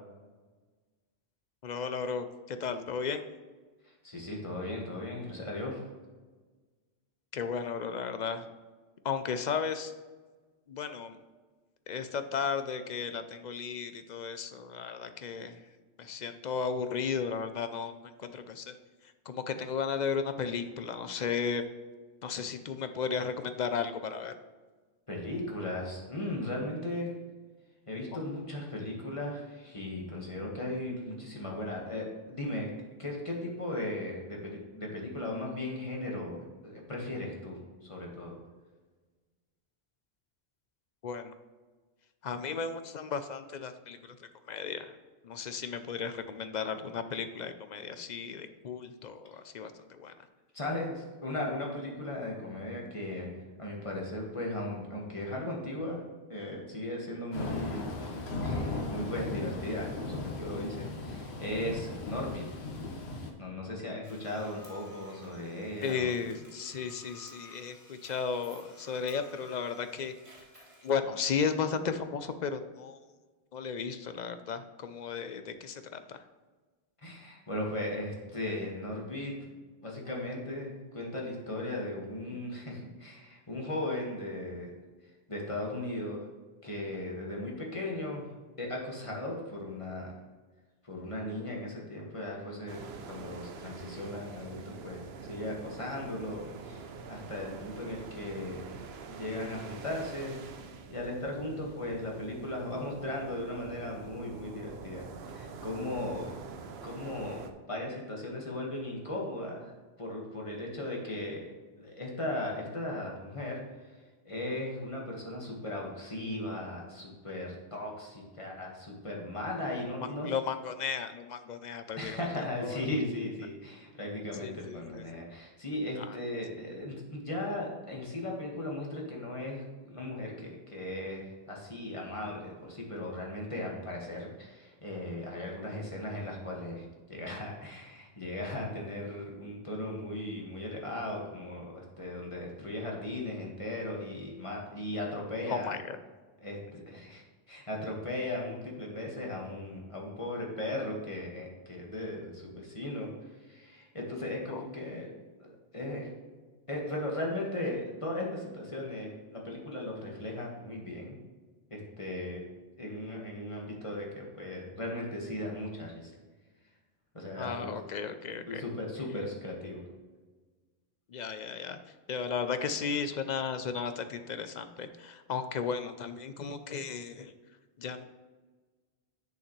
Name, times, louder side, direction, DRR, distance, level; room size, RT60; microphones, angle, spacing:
voice 1, 1.6-3.2 7.3-8.4 9.0-9.9 10.7-11.2 11.9-15.6 16.0-17.9 18.2-18.7 19.3-21.6 22.2-24.3 41.0-41.3 42.2-44.2 44.5-44.9 45.2-50.1 65.8-70.1 70.8-73.0 73.5-76.2 120.0-122.8 124.4-125.2 126.1-126.2 145.5-146.0 154.5-154.6 167.4-168.6 171.1-171.8 172.1-177.3 177.8-178.0, left 6 dB, 50° left, 10 dB, 0.6 m, -34 dB
voice 2, 3.8-5.8 25.1-27.1 27.9-32.7 33.0-38.3 50.5-56.0 56.3-62.5 63.4-66.2 77.0-79.4 79.8-84.7 85.3-86.2 86.6-88.3 88.6-90.1 90.8-98.7 99.0-100.4 100.9-106.4 106.8-109.7 110.0-111.5 111.8-113.9 114.2-120.3 122.0-145.8 146.4-153.1 153.4-155.1 155.4-156.1 156.7-161.2 161.7-162.4 162.8-166.1 167.1-167.8 168.5-169.8, left 1 dB, 30° left, -2 dB, 1.7 m, -37 dB
Thunder / Rain, 57.3-63.3, left 2 dB, 85° left, 1.4 m, -37 dB
sound 1, 64.0-70.9, left 1 dB, 30° right, 1.9 m, -55 dB
sound 2, 92.7-107.5, right 5 dB, 80° right, 1.0 m, -45 dB
8.3 x 6.5 x 3.2 m, 1.3 s
omnidirectional pair, 1.1 m